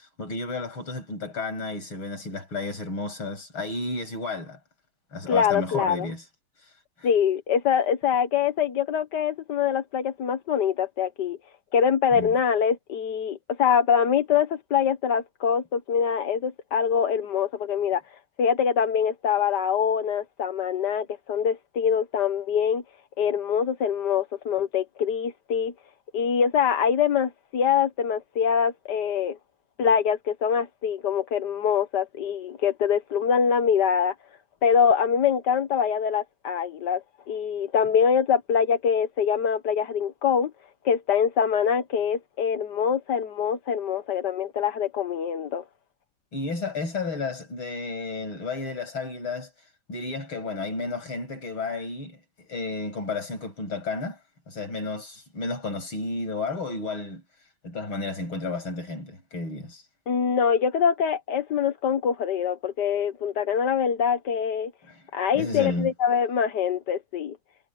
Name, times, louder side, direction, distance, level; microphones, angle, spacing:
voice 1, 0.2-4.6 5.1-6.2 7.0-7.1 12.1-12.3 46.3-49.5 49.9-54.2 54.5-57.2 57.6-59.8 64.9-65.0 65.3-65.9, left 3 dB, 85° left, 8.2 m, -32 dB
voice 2, 5.3-6.1 7.0-11.4 11.7-22.8 23.2-25.7 26.1-29.4 29.8-34.1 34.6-40.5 40.8-45.6 60.1-64.7 65.1-67.4, left 7 dB, 60° left, 1.7 m, -24 dB
omnidirectional pair, 2.2 m